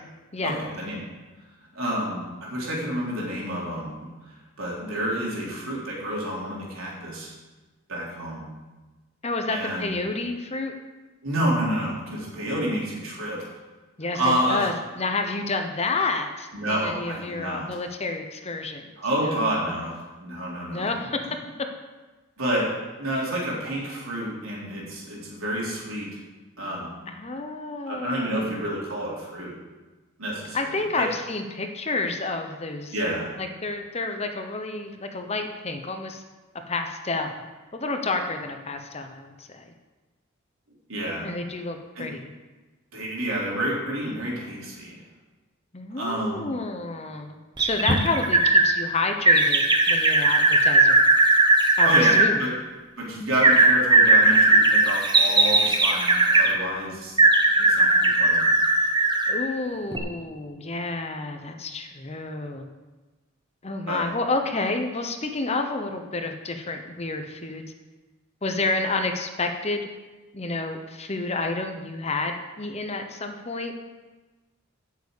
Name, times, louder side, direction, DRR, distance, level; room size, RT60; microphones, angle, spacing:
voice 1, 0.4-1.1 1.8-3.9 4.6-7.3 7.9-8.4 9.5-9.9 11.2-13.4 14.1-14.7 16.5-17.7 19.0-19.9 20.2-20.9 22.4-22.7 23.0-26.1 26.6-26.9 27.9-29.5 30.2-31.1 32.9-33.3 40.9-41.3 42.0-42.1 42.9-44.9 46.0-46.5 51.8-52.5 53.0-57.2 57.6-58.5 63.9-64.0, right 1 dB, 80° right, -4 dB, 3.9 m, -29 dB
voice 2, 9.2-10.7 14.0-18.9 19.2-19.3 20.7-21.2 27.1-28.7 30.5-33.0 33.4-36.2 36.7-37.5 37.7-39.7 41.2-42.3 45.7-51.1 51.8-52.5 59.3-62.7 63.6-67.7 68.4-69.9 70.3-73.7, left 3 dB, 30° left, 5 dB, 0.9 m, -30 dB
sound 1, 47.6-48.7 49.2-52.3 53.4-56.5 57.2-59.4 59.9-60.0, right 2 dB, 20° right, 1.0 m, -18 dB
9.0 x 7.2 x 8.3 m, 1.2 s
head